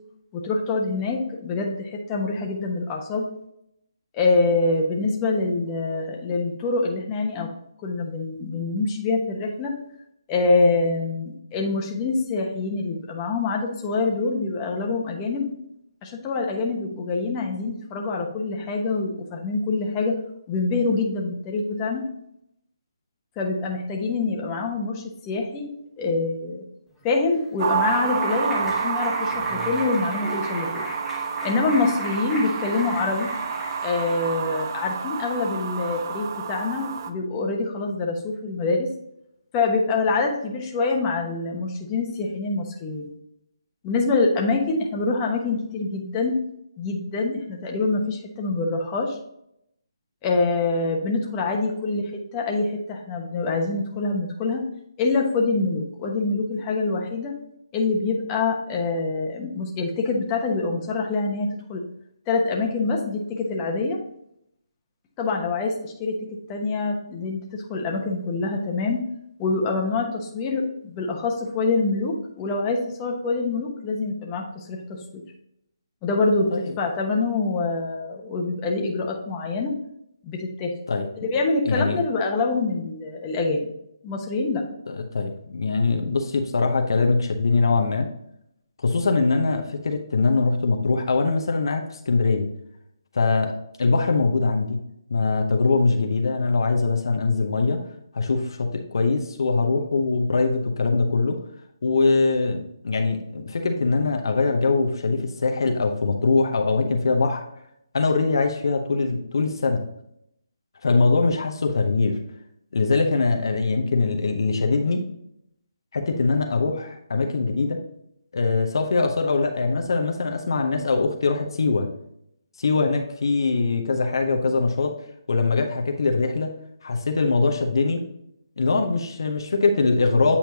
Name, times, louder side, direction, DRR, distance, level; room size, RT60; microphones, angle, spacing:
voice 1, 0.3-3.3 4.1-7.5 7.8-9.7 10.3-15.5 16.0-20.2 20.5-22.0 23.4-25.7 26.0-26.6 27.0-30.9 31.4-33.3 33.8-38.9 39.5-43.1 43.8-46.4 46.8-49.2 50.2-54.6 55.0-57.3 57.7-61.8 62.3-64.0 65.2-66.2 66.5-69.0 69.4-75.2 76.0-79.7 80.2-80.7 81.2-83.7 84.0-84.6, left 3 dB, 20° left, 0 dB, 1.1 m, -25 dB
Clapping, 27.0-34.3, equal, ahead, 1.0 m, -37 dB
sound 1, 27.6-37.1, right 6 dB, 45° right, 0.6 m, -29 dB
voice 2, 81.7-82.0 84.9-88.1 88.8-92.5 93.1-93.5 93.8-94.8 95.1-97.8 98.1-101.4 101.8-107.4 107.9-109.8 110.8-112.2 112.7-115.0 115.9-117.8 118.3-121.9 122.6-125.0 125.3-126.5 126.8-128.0 128.6-130.4, left 3 dB, 60° left, 4 dB, 0.9 m, -22 dB
8.5 x 4.4 x 2.8 m, 0.76 s
figure-of-eight pair, 150°, 3 cm